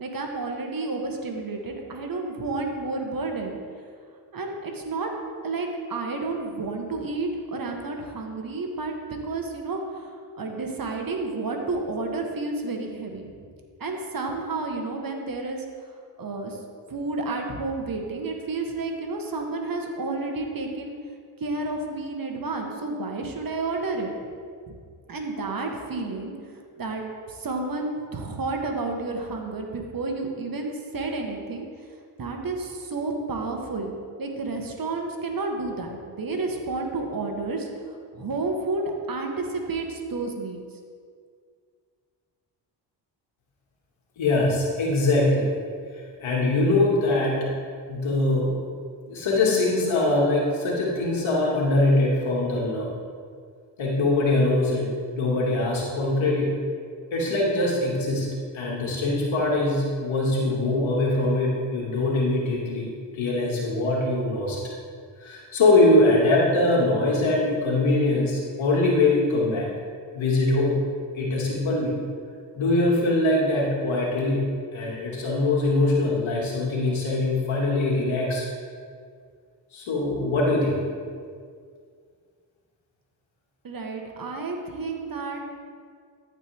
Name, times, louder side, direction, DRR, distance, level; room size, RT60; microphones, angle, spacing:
voice 1, 0.0-3.6 4.3-5.1 5.4-13.3 13.8-15.9 16.2-16.6 16.9-20.9 21.4-24.1 24.7-24.8 25.1-27.0 27.3-31.7 32.2-33.9 34.2-40.6 83.6-85.4, right 3 dB, 45° right, 2 dB, 1.5 m, -31 dB
voice 2, 44.2-45.5 46.2-47.4 47.9-48.5 49.1-52.9 53.8-54.9 55.2-56.5 57.1-58.3 58.5-62.9 63.1-64.6 65.2-69.7 70.1-70.8 71.1-71.9 72.6-74.4 74.7-78.4 79.7-80.8, left 2 dB, 65° left, -3 dB, 2.4 m, -22 dB
14.0 x 4.7 x 3.6 m, 2.1 s
supercardioid pair, 50°, 50 cm